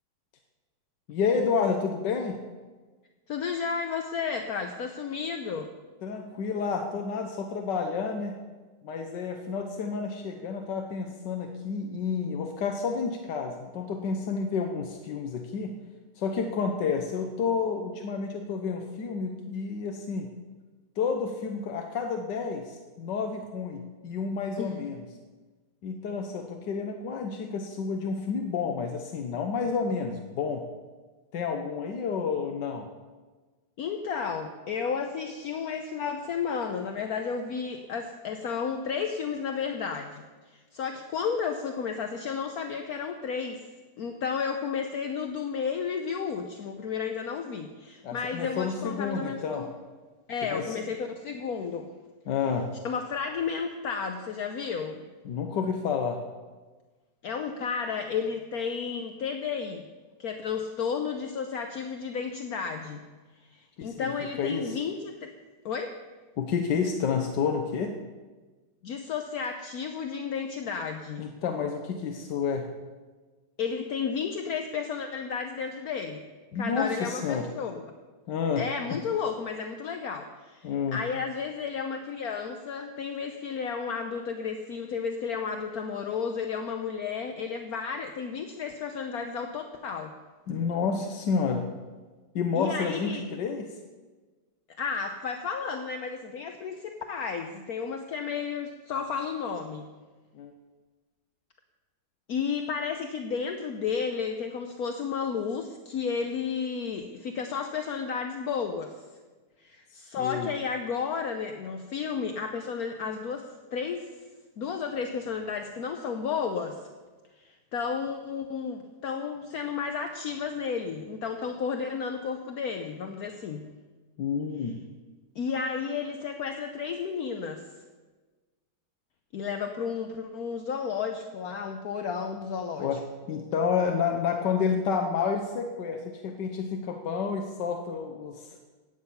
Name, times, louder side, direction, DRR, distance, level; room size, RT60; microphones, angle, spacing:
voice 1, 1.1-2.4 6.0-8.4 8.8-15.8 16.2-20.3 21.0-25.0 25.8-30.7 31.3-32.9 48.0-49.7 50.5-50.8 52.3-52.7 55.2-56.2 63.8-64.8 66.4-68.0 71.2-72.7 76.5-77.5 78.3-79.0 80.6-81.0 90.5-91.7 92.3-93.7 100.3-100.5 110.2-110.5 124.2-124.8 132.8-133.0 133.3-138.7, left 5 dB, 85° left, 4 dB, 1.6 m, -30 dB
voice 2, 3.3-5.7 24.6-24.8 33.8-43.6 44.0-49.7 50.3-51.9 52.8-55.1 57.2-59.9 60.2-63.0 63.5-65.3 65.6-65.9 68.8-71.3 73.6-76.2 76.5-77.8 78.6-90.1 92.6-93.2 94.8-99.9 102.3-108.9 109.6-114.1 114.6-116.8 117.4-123.7 125.4-127.6 129.3-132.9, left 6 dB, 65° left, 5 dB, 1.2 m, -32 dB
15.5 x 9.8 x 5.6 m, 1.3 s
omnidirectional pair, 1.8 m